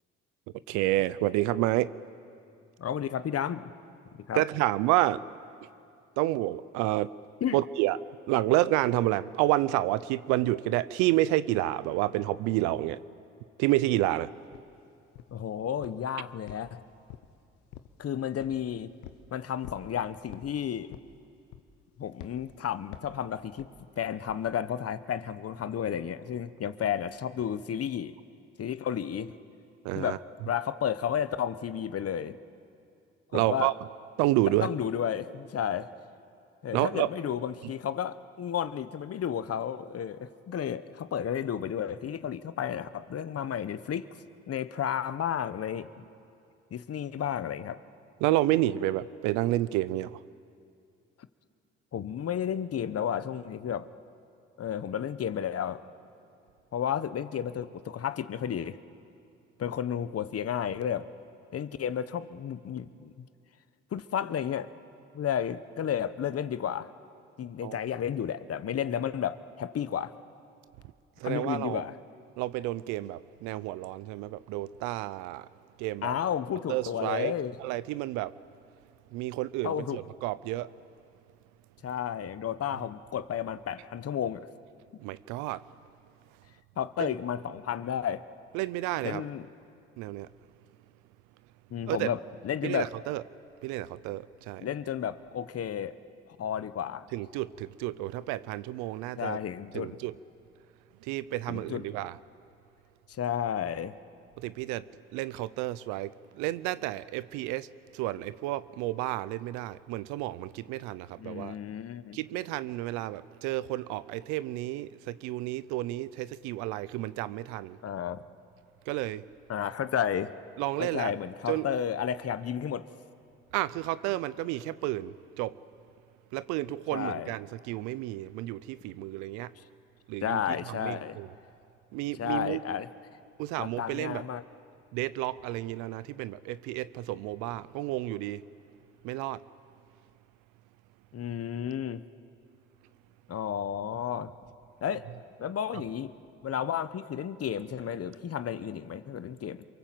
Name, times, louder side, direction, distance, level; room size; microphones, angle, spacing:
voice 1, 0.7-1.9 4.3-5.2 6.2-7.1 7.5-8.0 8.3-13.0 13.6-14.3 29.8-30.2 33.3-33.7 34.2-34.7 36.7-37.1 48.2-50.2 67.6-67.8 71.2-71.8 72.4-75.5 75.8-76.2 76.7-78.4 79.1-80.7 85.0-85.6 87.0-87.1 88.5-89.3 90.0-90.3 91.9-92.1 92.6-93.2 93.6-94.7 97.1-99.4 99.7-100.2 101.0-102.2 104.4-111.6 112.1-117.8 118.9-119.3 120.6-121.1 121.5-121.7 123.5-125.6 126.3-129.5 130.1-131.3 131.9-132.6 133.4-134.2 134.9-138.5 139.0-139.4, right 16 dB, 85° right, 0.6 m, -30 dB
voice 2, 2.8-3.7 4.3-4.4 7.4-7.6 15.3-16.8 18.0-18.9 19.3-21.0 22.0-23.7 24.0-28.2 28.6-29.3 30.0-30.2 30.5-32.4 33.3-33.7 34.6-35.9 36.6-44.1 44.5-46.0 46.7-47.8 51.9-53.9 54.6-55.8 56.7-58.8 59.6-61.1 61.5-63.1 63.9-64.7 65.1-66.9 67.4-70.1 71.2-71.9 76.0-77.5 79.6-80.0 81.8-84.5 86.8-88.2 89.0-89.5 91.7-92.2 92.4-92.9 94.6-95.9 96.4-97.1 99.2-99.9 101.5-101.8 103.1-103.9 111.2-112.2 117.8-118.2 119.5-120.3 120.8-122.9 126.9-127.3 130.2-131.2 132.2-132.9 133.6-134.4 141.1-142.0 143.3-144.3 144.8-145.0 145.4-146.1 146.4-149.6, left 9 dB, 55° left, 1.1 m, -32 dB
sound 1, 14.5-14.7 15.2-15.5 15.8-16.1 16.5-17.4 17.7-18.0 18.4-18.6 19.0-19.3 19.6-19.9 20.3-20.5 20.9-21.2 21.5-21.8 22.2-22.4 22.9-23.2 23.6-23.8 24.3-24.5, left 12 dB, 85° left, 0.9 m, -45 dB
28.0 x 23.5 x 7.7 m
hypercardioid pair, 50°, 29 cm